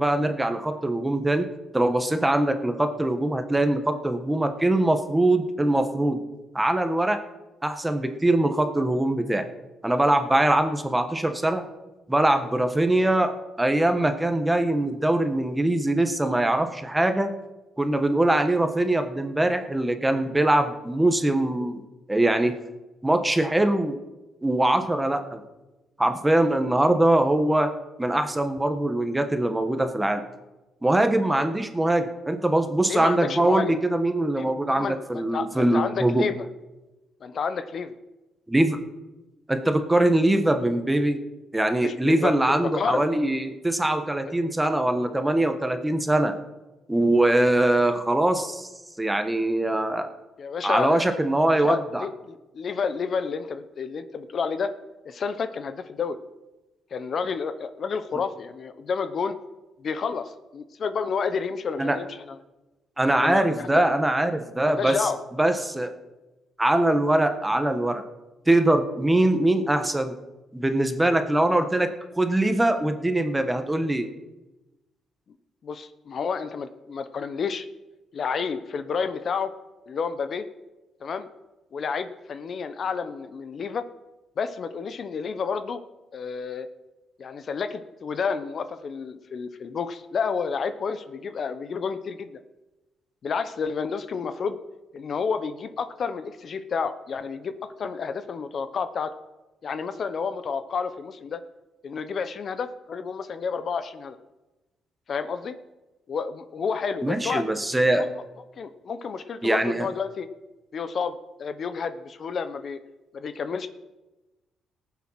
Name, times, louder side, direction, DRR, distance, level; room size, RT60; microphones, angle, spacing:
voice 1, 0.0-1.5 1.7-6.2 6.5-7.2 7.6-9.4 9.8-11.6 12.1-13.3 13.6-17.3 17.8-21.8 22.1-22.5 23.0-24.0 24.4-25.4 26.0-27.7 28.0-30.2 30.8-36.3 38.5-38.8 39.5-41.2 41.5-46.3 46.9-48.7 49.0-50.1 50.6-52.0 61.8-62.0 63.0-65.0 65.4-65.9 66.6-68.0 68.5-70.1 70.5-71.9 72.2-74.1 107.0-108.1 109.4-109.9, right 1 dB, 10° right, 7 dB, 1.4 m, -22 dB
voice 2, 32.9-33.7 34.3-36.4 37.2-37.9 41.8-43.1 44.2-44.3 50.4-51.1 51.6-54.7 55.0-56.2 56.9-59.4 59.8-62.4 63.1-63.9 64.6-65.2 75.6-77.7 78.1-79.5 79.9-80.5 81.0-81.3 81.7-83.8 84.4-85.8 86.1-86.7 87.2-92.4 93.2-94.6 94.9-99.1 99.6-101.4 101.8-104.2 105.1-105.6 106.1-107.4 108.6-110.3 110.7-112.8 113.1-113.7, left 5 dB, 50° left, 11 dB, 0.8 m, -30 dB
18.5 x 7.4 x 5.8 m, 1.1 s
cardioid pair, 90°, 0 cm